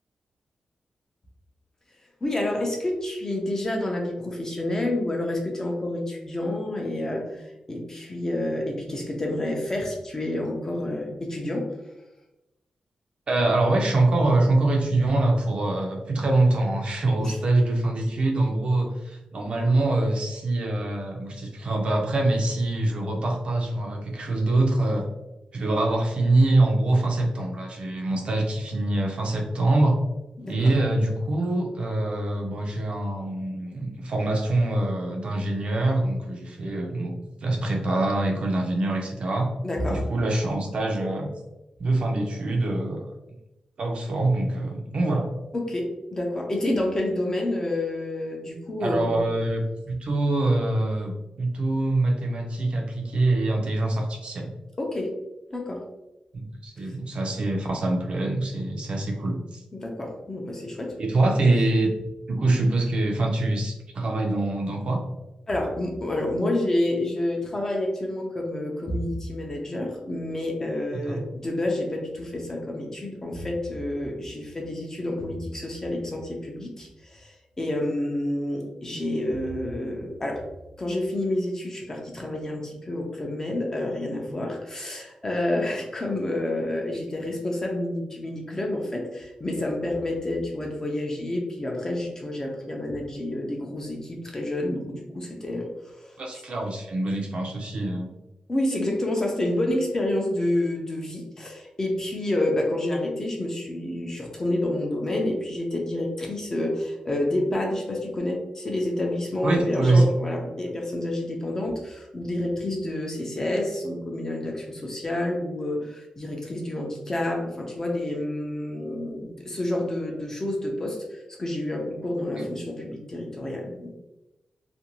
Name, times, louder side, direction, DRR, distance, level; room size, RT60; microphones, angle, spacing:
voice 1, 2.2-11.7 17.2-17.4 30.4-30.7 39.6-40.0 45.5-49.2 54.8-55.1 55.5-55.8 59.7-60.9 65.5-80.4 80.8-95.7 96.0-96.4 98.5-124.0, left 1 dB, 25° left, 0 dB, 0.5 m, -29 dB
voice 2, 13.3-25.1 25.5-30.0 30.5-37.1 37.4-39.5 39.9-41.3 41.8-43.1 43.8-45.3 48.8-54.5 56.3-59.6 61.0-61.9 62.3-65.0 71.1-71.2 96.2-98.1 109.4-110.0 122.4-122.5, right 2 dB, 50° right, 1 dB, 0.4 m, -24 dB
2.5 x 2.2 x 2.9 m, 0.95 s
wide cardioid pair, 155°, 2 cm